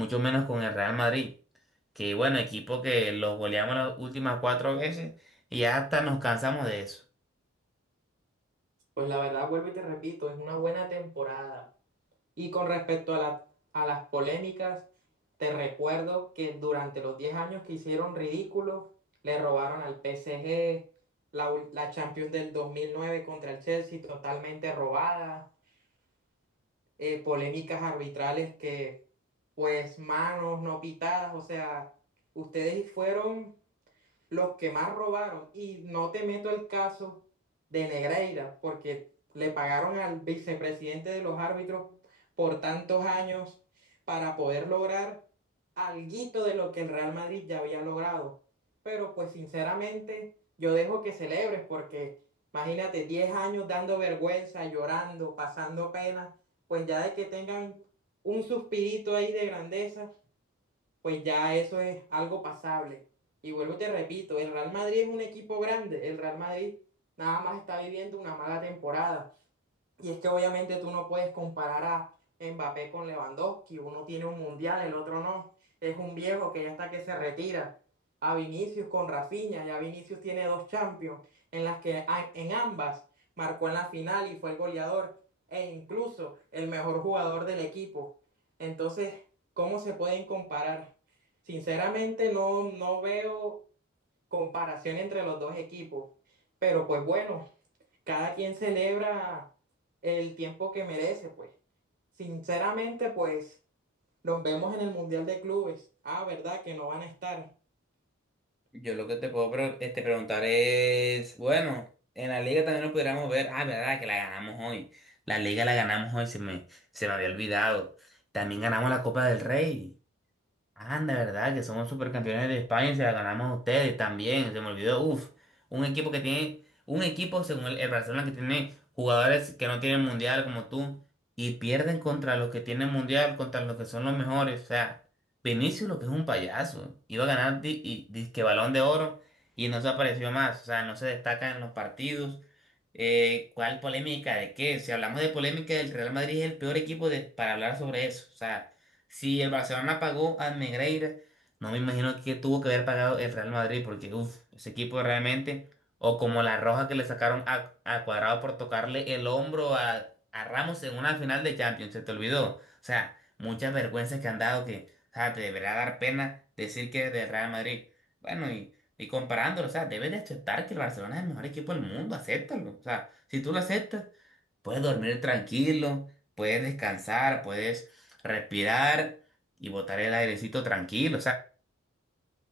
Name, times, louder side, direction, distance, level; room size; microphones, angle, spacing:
voice 1, 0.0-1.3 2.0-5.1 5.5-7.0 108.7-111.9 112.2-114.9 115.3-117.9 118.3-119.9 120.8-125.3 125.7-126.5 126.9-131.0 131.4-135.0 135.4-139.2 139.6-142.4 142.9-148.6 149.1-151.2 151.6-155.6 156.0-160.1 160.3-162.6 162.8-163.1 163.4-164.8 165.1-167.8 168.2-168.7 169.0-173.0 173.3-174.1 174.6-176.1 176.4-177.8 178.2-179.1 179.6-181.3, equal, ahead, 0.4 m, -29 dB
voice 2, 9.0-11.6 12.4-13.4 13.7-14.8 15.4-18.8 19.2-20.8 21.3-25.4 27.0-28.9 29.6-31.9 32.4-33.5 34.3-37.1 37.7-39.0 39.3-42.0 42.4-43.5 44.1-45.2 45.8-48.3 48.8-50.3 50.6-52.1 52.5-56.3 56.7-57.8 58.2-60.1 61.0-63.0 63.4-66.8 67.2-69.2 70.0-72.0 72.4-75.5 75.8-77.7 78.2-81.2 81.5-83.0 83.4-85.1 85.5-88.1 88.6-89.2 89.6-90.9 91.5-93.6 94.3-96.0 96.6-97.5 98.1-99.4 100.0-101.5 102.2-103.5 104.2-105.8 106.0-107.5, right 2 dB, 40° right, 0.7 m, -32 dB
5.4 x 2.6 x 3.4 m
head